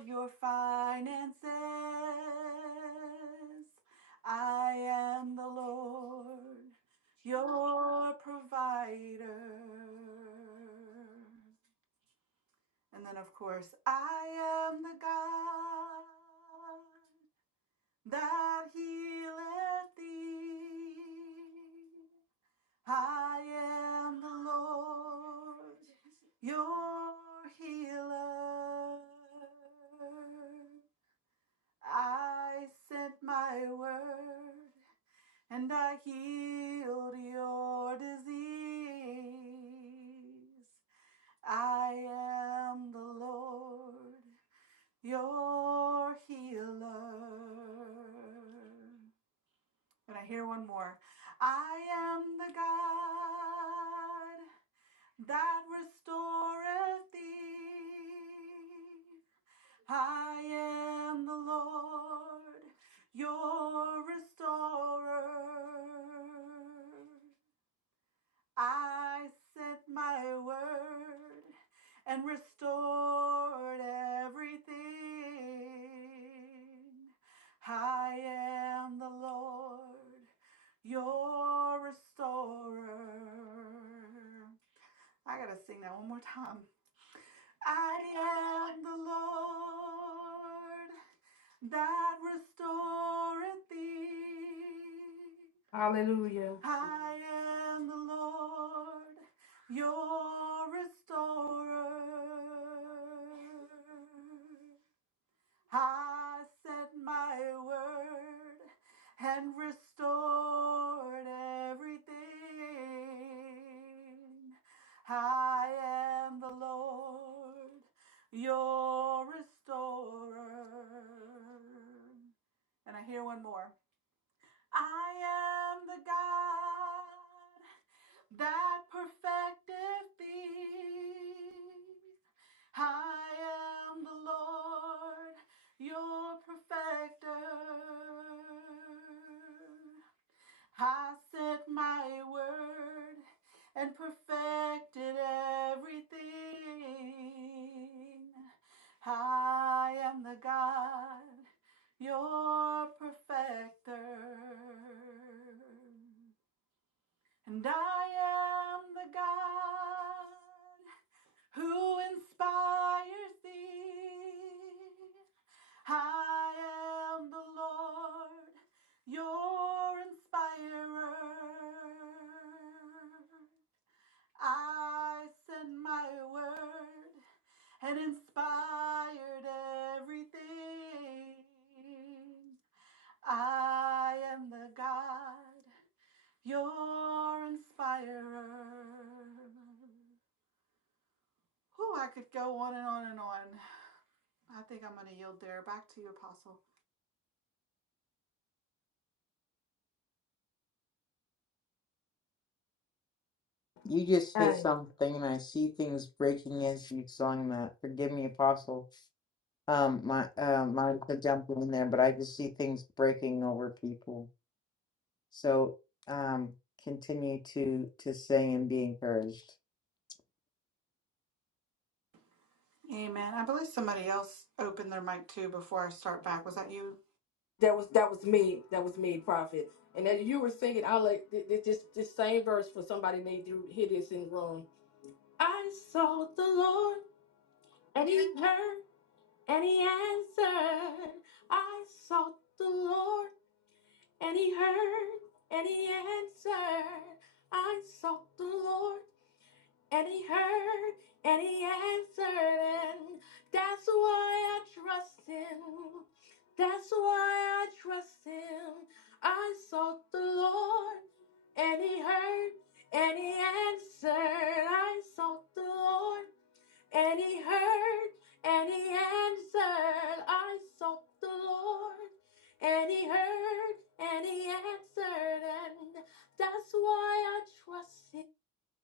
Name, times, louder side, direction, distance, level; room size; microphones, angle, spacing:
voice 1, 0.0-3.6 3.9-6.7 7.2-11.5 12.9-17.0 18.0-22.1 22.9-25.8 26.4-30.8 31.8-34.7 35.5-40.6 41.4-44.3 45.0-49.1 50.1-54.6 55.2-59.2 59.6-67.3 68.6-80.3 80.8-84.6 85.0-86.7 87.0-91.1 91.4-95.5 96.6-104.8 105.7-122.3 122.9-123.7 124.7-132.1 132.7-135.4 135.8-140.1 140.4-151.4 152.0-156.3 157.5-161.0 161.5-165.2 165.5-168.5 169.1-173.5 174.3-177.3 177.8-185.8 186.4-190.0 191.8-194.0 194.5-196.6 222.8-227.0, right 5 dB, 75° right, 0.8 m, -38 dB
voice 2, 95.7-96.6 204.3-204.7 227.6-229.7 229.9-234.6 235.0-237.0 237.9-238.8 239.5-242.3 242.6-243.3 244.2-247.1 247.5-249.0 249.9-250.9 251.2-256.0 256.6-261.0 261.6-262.6 262.9-266.3 266.9-268.1 268.4-272.1 272.6-278.2, left 7 dB, 65° left, 0.5 m, -32 dB
voice 3, 203.8-208.8 209.7-214.3 215.3-215.7 216.1-216.5 216.9-219.4, left 4 dB, 15° left, 0.5 m, -32 dB
3.0 x 2.8 x 2.3 m
cardioid pair, 90°, 30 cm